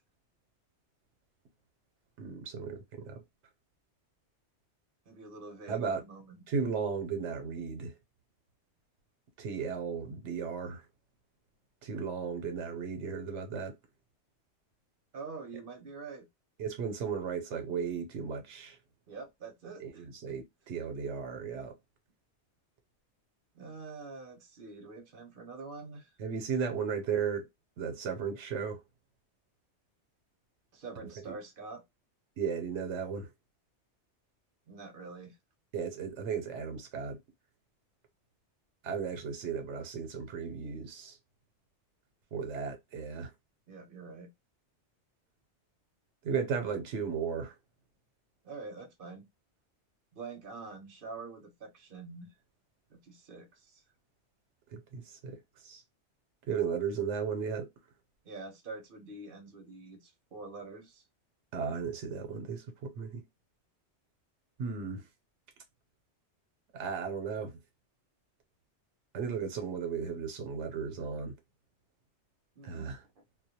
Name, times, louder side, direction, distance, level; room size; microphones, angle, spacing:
voice 1, 2.2-3.2 5.7-6.0 6.5-7.9 9.4-10.9 11.8-13.8 16.6-18.8 19.8-21.8 26.2-27.5 27.8-28.8 32.4-33.3 35.7-37.2 38.8-41.2 42.3-43.3 46.2-47.5 54.7-55.8 56.5-57.7 61.5-63.2 64.6-65.1 66.7-67.6 69.1-71.3 72.6-73.0, right 6 dB, 85° right, 0.9 m, -35 dB
voice 2, 5.1-6.4 15.1-16.3 19.1-20.0 23.5-26.1 30.7-31.8 34.7-35.4 43.7-44.3 48.4-49.3 50.1-52.3 52.9-53.8 58.2-61.0 72.6-72.9 73.2-73.3, right 4 dB, 55° right, 0.8 m, -46 dB
2.2 x 2.1 x 2.7 m
omnidirectional pair, 1.2 m